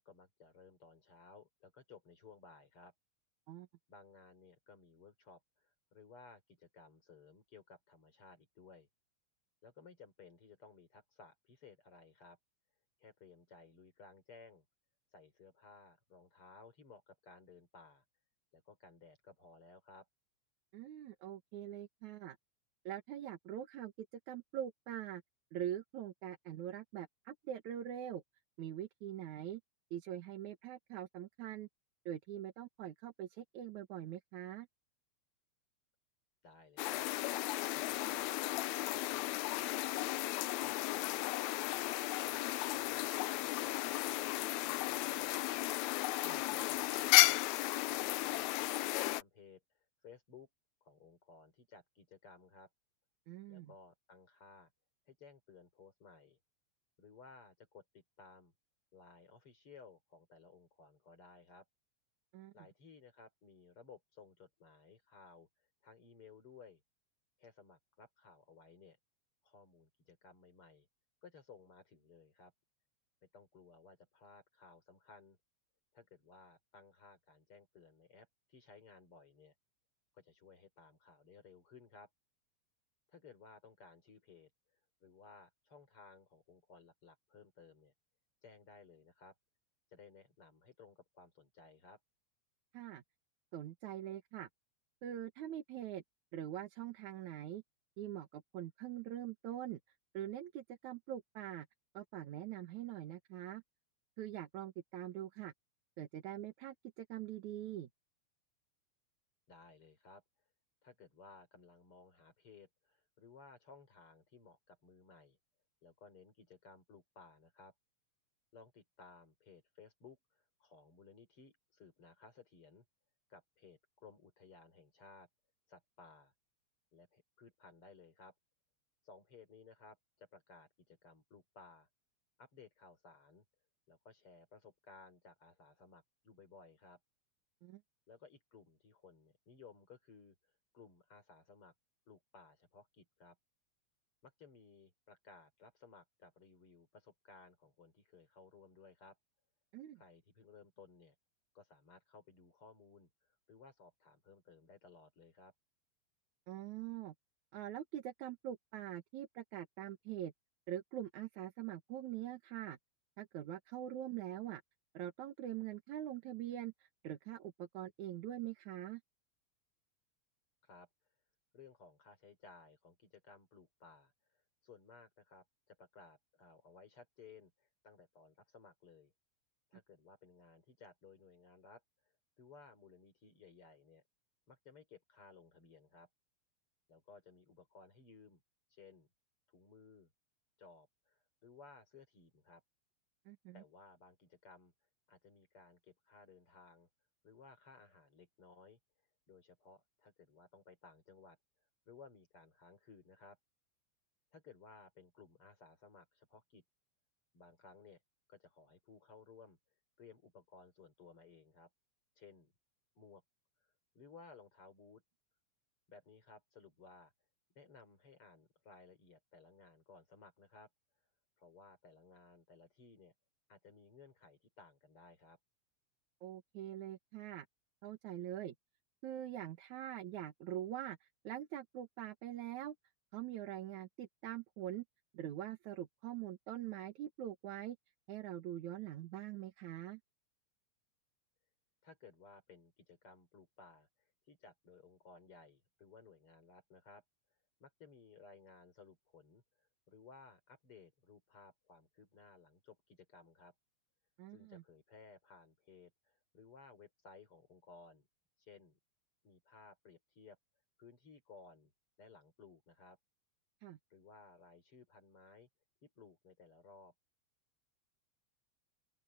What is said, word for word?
ก็มักจะเริ่มตอนเช้าแล้วก็จบในช่วงบ่ายครับอ๋อบางงานเนี่ยก็มีเวิร์กช็อปหรือว่ากิจกรรมเสริมเกี่ยวกับธรรมชาติอีกด้วยแล้วก็ไม่จำเป็นที่จะต้องมีทักษะพิเศษอะไรครับแค่เตรียมใจลุยกลางแจ้งใส่เสื้อผ้ารองเท้าที่เหมาะกับการเดินป่าแล้วก็กันแดดก็พอแล้วครับ อืมโอเคเลยค่ะแล้วถ้าอยากรู้ข่าวกิจกรรมปลูกป่าหรือโครงการอนุรักษ์แบบอัปเดตเร็วๆมีวิธีไหนที่ช่วยให้ไม่พลาดข่าวสำคัญโดยที่ไม่ต้องคอยเข้าไปเช็คเองบ่อยๆไหมคะได้เลยครับให้ติดตามเพจอัปเดตป่านะครับที่เพจหรือว่าองค์การอนุรักษ์ของกรมชลประทานในไทยนะครับซึ่งก็จะมีเพจกิจกรรมติดติดตามเพจ เฟซบุ๊ก ขององค์กรที่จัดกิจกรรมครับอืมแล้วก็ตั้งค่าให้แจ้งเตือนโพสต์ใหม่หรือว่าจะกดติดตาม ไลน์ Official ของแต่ละองค์กรก็ได้ครับ อืมหลายที่นะครับมีระบบส่งจดหมายข่าวทางอีเมลด้วยแค่สมัครรับข่าวเอาไว้เนี่ยข้อมูลกิจกรรมใหม่ๆก็จะส่งมาถึงเลยครับไม่ต้องกลัวว่าจะพลาดข่าวสำคัญถ้าเกิดว่าตั้งค่าการแจ้งเตือนในแอปที่ใช้งานบ่อยเนี่ยก็จะช่วยให้ตามข่าวได้เร็วขึ้นครับถ้าเกิดว่าต้องการชื่อเพจหรือว่าช่องทางขององค์กรหลักๆเพิ่มเติมเนี่ยแจ้งได้เลยนะครับจะได้แนะนำให้ตรงกับความสนใจครับ ค่ะสนใจเลยค่ะคือถ้ามีเพจหรือว่าช่องทางไหนที่เหมาะกับคนเพิ่งเริ่มต้นหรือเน้นกิจกรรมปลูกป่าก็ฝากแนะนำให้หน่อยนะคะคืออยากลองติดตามดูค่ะเผื่อจะได้ไม่พลาดกิจกรรมดีๆ ได้เลยครับ ถ้าเกิดว่ากำลังมองหาเพจหรือว่าช่องทางที่เหมาะกับมือใหม่แล้วก็เน้นกิจกรรมปลูกป่านะครับลองติดตามเพจ เฟซบุ๊ก ของมูลนิธิสืบนาคเสถียรกับเพจกรมอุทยานแห่งชาติสัตว์ป่าและพืชพันธุ์ได้เลยครับสองเพจนี้นะครับจะประกาศกิจกรรมปลูกป่าอัปเดตข่าวสารแล้วก็แชร์ประสบการณ์จากอาสาสมัครอยู่บ่อยๆครับ แล้วก็อีกกลุ่มที่คนเนี่ยนิยมก็คือกลุ่มอาสาสมัครปลูกป่าเฉพาะกิจครับมักจะมีประกาศรับสมัครกับรีวิวประสบการณ์ของคนที่เคยเข้าร่วมด้วยครับอืมใครที่เพิ่งเริ่มต้นเนี่ยก็สามารถเข้าไปดูข้อมูลหรือว่าสอบถามเพิ่มเติมได้ตลอดเลยครับ อ๋ออ่าแล้วกิจกรรมปลูกป่าที่ประกาศตามเพจหรือกลุ่มอาสาสมัครพวกเนี้ยค่ะถ้าเกิดว่าเข้าร่วมแล้วอะเราต้องเตรียมเงินค่าลงทะเบียนหรือค่าอุปกรณ์เองด้วยไหมคะครับเรื่องของค่าใช้จ่ายของกิจกรรมปลูกป่าส่วนมากนะครับจะประกาศเอาเอาไว้ชัดเจนตั้งแต่ตอนรับสมัครเลยถ้าเกิดว่าเป็นงานที่จัดโดยหน่วยงานรัฐหรือว่ามูลนิธิใหญ่ๆเนี่ยมักจะไม่เก็บค่าลงทะเบียนครับแล้วก็จะมีอุปกรณ์ให้ยืมเช่นถุงมือจอบหรือว่าเสื้อทีมครับอือฮึแต่ว่าบางกิจกรรมอาจจะมีการเก็บค่าเดินทางหรือว่าค่าอาหารเล็กน้อย โดยเฉพาะถ้าเกิดว่าต้องไปต่างจังหวัดหรือว่ามีการค้างคืนนะครับถ้าเกิดว่าเป็นกลุ่มอาสาสมัครเฉพาะกิจบางครั้งเนี่ยก็จะขอให้ผู้เข้าร่วมเตรียมอุปกรณ์ส่วนตัวมาเองครับเช่นหมวกหรือว่ารองเท้าบูทแบบนี้ครับสรุปว่าแนะนำให้อ่านรายละเอียดแต่ละงานก่อนสมัครนะครับเพราะว่าแต่ละงานแต่ละที่เนี่ยอาจจะมีเงื่อนไขที่ต่างกันได้ครับ โอเคเลยค่ะเข้าใจเลยคืออย่างถ้าอยากรู้ว่าหลังจากปลูกป่าไปแล้วเขามีรายงานติดตามผลหรือว่าสรุปข้อมูลต้นไม้ที่ปลูกไว้ให้เราดูย้อนหลังบ้างไหมคะถ้าเกิดว่าเป็นกิจกรรมปลูกป่าที่จัดโดยองค์กรใหญ่หรือว่าหน่วยงานรัฐนะครับมักจะมีรายงานสรุปผลหรือว่าอัปเดตรูปภาพความคืบหน้าหลังจบกิจกรรมครับอซึ่งจะเผายแพร่ผ่านเพจหรือว่าเว็บไซต์ขององค์กรเช่นมีภาพเปรียบเทียบพื้นที่ก่อนและหลังปลูกนะครับค่ะ หรือว่ารายชื่อพันไม้ที่ปลูกในแต่ละรอบ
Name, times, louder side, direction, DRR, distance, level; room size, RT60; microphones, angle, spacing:
voice 1, 0.1-2.9 3.9-8.9 9.6-12.4 13.0-14.6 15.1-18.0 18.5-20.1 36.4-37.4 37.7-45.7 46.3-47.4 47.9-49.6 50.0-50.5 50.8-52.7 53.5-54.7 55.1-56.4 57.0-58.5 58.9-61.6 62.5-65.5 65.8-66.8 67.4-69.0 69.4-70.9 71.2-72.5 73.3-75.4 75.9-79.5 80.1-82.1 83.1-84.5 85.0-87.9 88.4-89.3 89.9-92.0 109.5-110.2 110.8-115.4 115.8-117.7 118.5-122.8 123.3-125.3 125.7-126.3 126.9-128.3 129.0-131.9 132.4-133.4 133.9-137.0 138.1-140.4 140.7-141.7 142.1-143.4 144.2-149.2 150.0-151.1 151.5-153.1 153.5-155.5 170.6-170.9 171.5-174.1 174.6-179.1 179.7-181.8 182.4-184.0 184.5-186.1 186.9-188.4 188.7-189.1 189.5-190.1 190.6-192.6 193.5-194.7 195.1-196.9 197.2-198.8 199.3-201.4 201.9-203.4 204.3-206.6 207.3-208.0 208.3-209.6 210.0-211.7 212.2-212.5 213.0-213.2 213.9-215.0 215.9-217.1 217.6-220.7 221.4-223.1 223.5-225.4 241.8-243.9 244.3-247.0 247.6-253.5 254.3-258.1 258.4-258.8 259.2-260.4 260.8-261.7 262.0-263.0 263.9-265.5 265.8-266.9, left 4 dB, 50° left, 4.7 m, -59 dB
voice 2, 20.7-22.4 22.9-25.2 25.5-28.2 28.6-29.6 29.9-31.7 32.1-34.7 46.2-46.4 53.3-53.7 62.3-62.5 92.7-93.0 93.5-94.5 95.0-96.0 96.3-97.6 98.0-99.8 100.1-101.7 101.9-103.6 104.2-105.5 106.0-107.9 137.6-137.8 149.7-150.0 156.5-157.1 157.5-160.3 160.7-162.8 163.2-164.6 164.9-169.0 193.3-193.6 226.2-227.5 227.8-228.5 229.0-232.8 233.1-234.8 235.1-237.8 238.1-240.0 254.2-254.6 263.6-263.8, right 12 dB, 80° right, 2.7 m, -44 dB
sound 1, 36.8-49.2, left 18 dB, 80° left, 1.9 m, -34 dB
open air
omnidirectional pair, 3.3 m